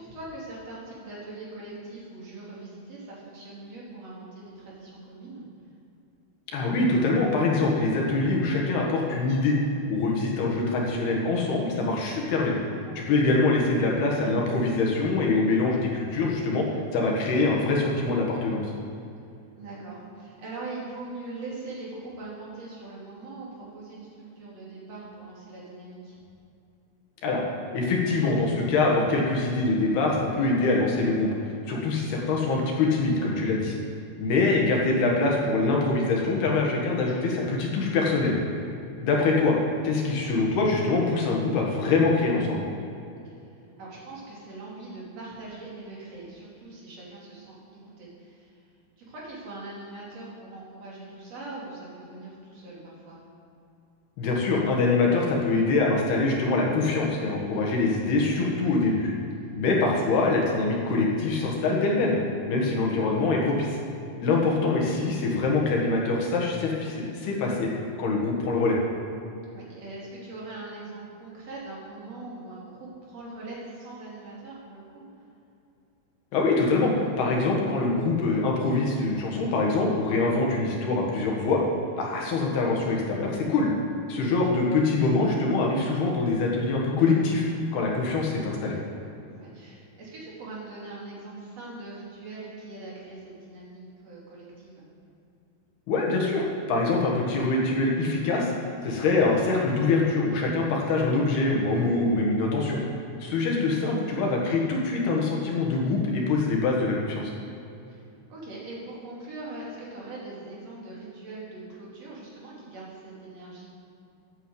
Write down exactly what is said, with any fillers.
Trouves-toi que certains types d'ateliers collectifs ou jeux revisités, ça fonctionne mieux pour inventer des traditions communes? Ah oui, totalement. Par exemple, les ateliers où chacun apporte une idée ou revisite un jeu traditionnel ensemble, ça marche super bien. Tu peux également laisser de la place à l'improvisation et au mélange des cultures, justement, ça va créer un vrai sentiment d'appartenance. D'accord. Alors, il vaut mieux laisser les groupes inventer sur le moment ou proposer une structure de départ pour lancer la dynamique? Alors, effectivement, dans ce cas, avoir quelques idées de départ, ça peut aider à lancer le groupe, surtout si certains sont un petit peu timides, comme tu l'as dit. Mais garder de la place pour l'improvisation permet à chacun d'ajouter sa petite touche personnelle. D'après toi, qu'est-ce qui, selon toi, justement, pousse un groupe à vraiment créer ensemble? Alors, je pense que c'est l'envie de partager et de créer, surtout si chacun se sent écouté. Tu crois qu'il faut un animateur pour encourager tout ça ou ça peut venir tout seul parfois? Bien sûr, un animateur, ça peut aider à installer justement la confiance et à encourager les idées, surtout au début. Mais parfois, la dynamique collective s'installe d'elle-même, même si l'environnement est propice. L'important ici, c'est vraiment que l'animateur sache s'effacer s'effacer quand le groupe prend le relais. Oui. Et est-ce que tu aurais un exemple concret d'un moment où un groupe prend le relais sans animateur pour le coup? Ah oui, totalement. Par exemple, quand le groupe euh, improvise une chanson, par exemple, ou réinvente une histoire à plusieurs voix, bah, sans intervention extérieure, c'est cool. Ce genre de petits moments, justement, arrive souvent dans des ateliers un peu collectifs, quand la confiance s'est installée. Oui. Est-ce que tu pourrais me donner un exemple simple de rituel qui aide à créer cette dynamique euh, collective? Ouais, bien sûr. Par exemple, un petit rituel efficace, ce serait un cercle d'ouverture où chacun partage un objet, ou un mot, ou même une intention. Ce geste simple, tu vois, va créer tout de suite un sentiment de groupe et pose les bases de la confiance. Ok, et pour conclure, euh, est-ce que tu aurais des exemples de rituels de clôture justement qui gardent cette énergie?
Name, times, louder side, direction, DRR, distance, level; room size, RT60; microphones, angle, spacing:
voice 1, 0.0-5.4 12.8-13.1 19.5-24.1 24.3-26.2 43.8-47.6 47.8-48.6 49.0-53.2 59.3-59.5 64.0-64.2 69.5-75.0 81.9-82.1 89.3-94.9 103.0-103.4 107.9-108.0 108.3-113.8, right 2 dB, 35° right, -5 dB, 3.3 m, -41 dB
voice 2, 6.5-9.6 9.9-12.6 13.0-16.7 16.9-18.7 27.2-27.4 27.7-33.8 34.2-38.4 39.0-39.5 39.8-42.6 54.2-59.1 59.5-62.2 62.5-63.8 64.2-67.7 68.0-68.8 76.3-81.6 82.0-83.7 84.1-87.4 87.7-88.8 95.9-96.4 96.7-98.5 98.8-102.8 103.2-107.3, left 3 dB, 65° left, -2 dB, 3.0 m, -24 dB
10.5 x 9.1 x 7.9 m, 2.6 s
omnidirectional pair, 5.8 m